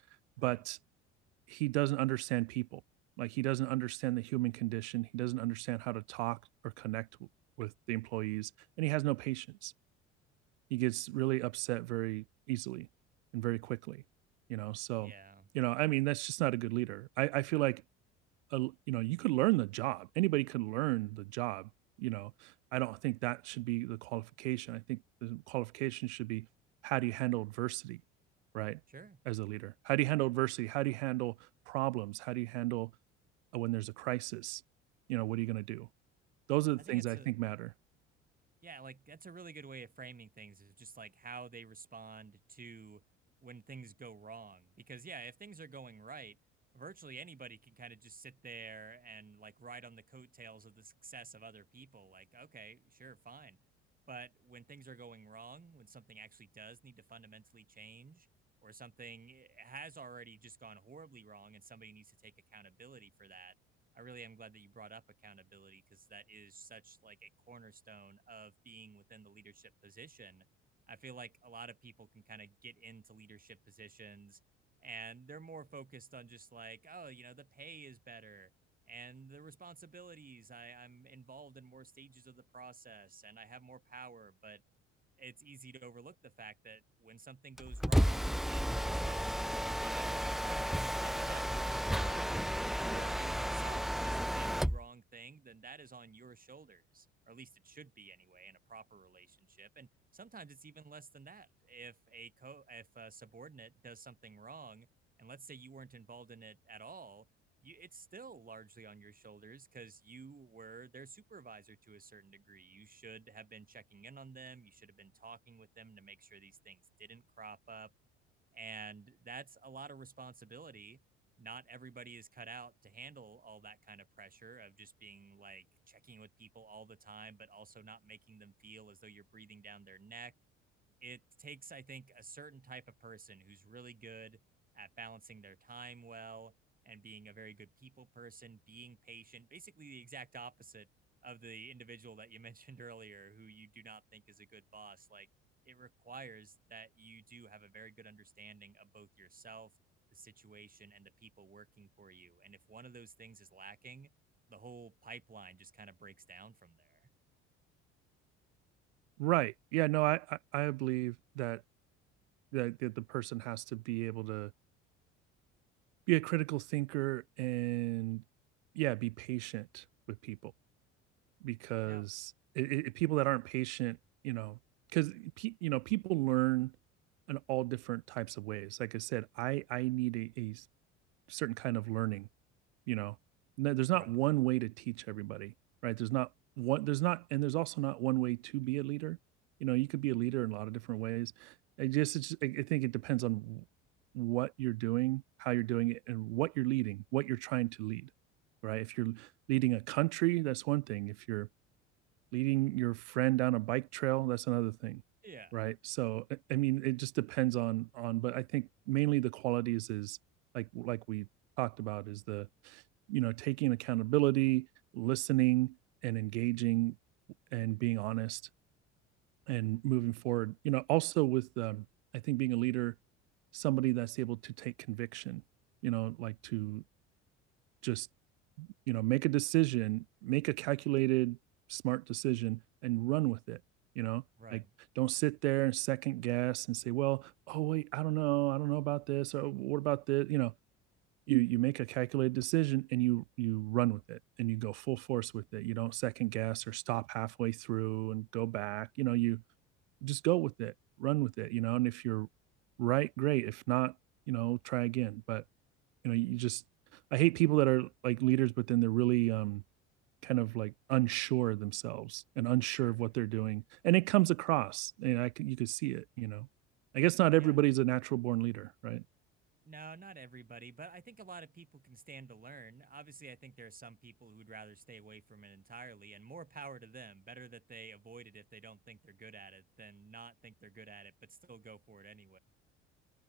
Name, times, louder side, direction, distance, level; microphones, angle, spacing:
voice 1, 0.4-0.8 1.5-2.8 3.2-7.1 7.6-8.5 8.8-9.7 10.7-12.9 13.3-14.0 14.5-15.1 15.5-17.8 18.5-21.7 22.0-26.5 26.8-28.0 28.5-28.8 29.3-32.9 33.5-34.6 35.1-35.9 36.5-37.7 159.2-161.6 162.5-164.5 166.1-168.2 168.7-170.5 171.4-174.0 174.2-174.6 174.9-176.7 177.3-180.7 181.3-182.3 182.9-183.2 183.6-185.5 185.8-186.3 186.6-189.2 189.6-193.6 194.1-198.1 198.6-201.5 202.3-205.0 205.5-210.2 210.5-211.3 211.6-212.8 213.1-214.7 214.9-215.7 216.0-216.9 217.5-218.4 219.5-221.8 222.1-222.9 223.5-225.4 225.8-226.8 227.8-228.1 228.6-231.4 231.7-233.6 233.9-234.2 234.5-234.6 235.0-240.5 241.3-249.4 250.0-250.7 251.0-252.3 252.8-253.9 254.3-255.4 256.0-256.6 256.9-259.6 260.2-266.5 266.9-269.0, right 21 dB, 65° right, 1.2 m, -32 dB
voice 2, 15.0-15.5 28.9-29.2 36.8-37.3 38.6-43.0 43.4-46.4 46.7-53.6 54.1-58.3 58.6-63.5 63.9-70.4 70.9-74.4 74.8-78.5 78.9-84.6 85.2-92.4 92.8-104.9 105.2-107.3 107.6-117.9 118.5-121.0 121.4-130.3 131.0-134.4 134.7-136.5 136.8-140.9 141.2-145.3 145.6-149.7 150.1-154.1 154.5-157.1 171.9-172.1 183.9-184.1 205.2-205.7 234.4-234.7 262.8-263.0 267.4-267.6 269.6-282.4, right 5 dB, 25° right, 5.1 m, -51 dB
Mechanisms, 87.6-94.9, equal, ahead, 0.9 m, -33 dB
figure-of-eight pair, 60°, 36 cm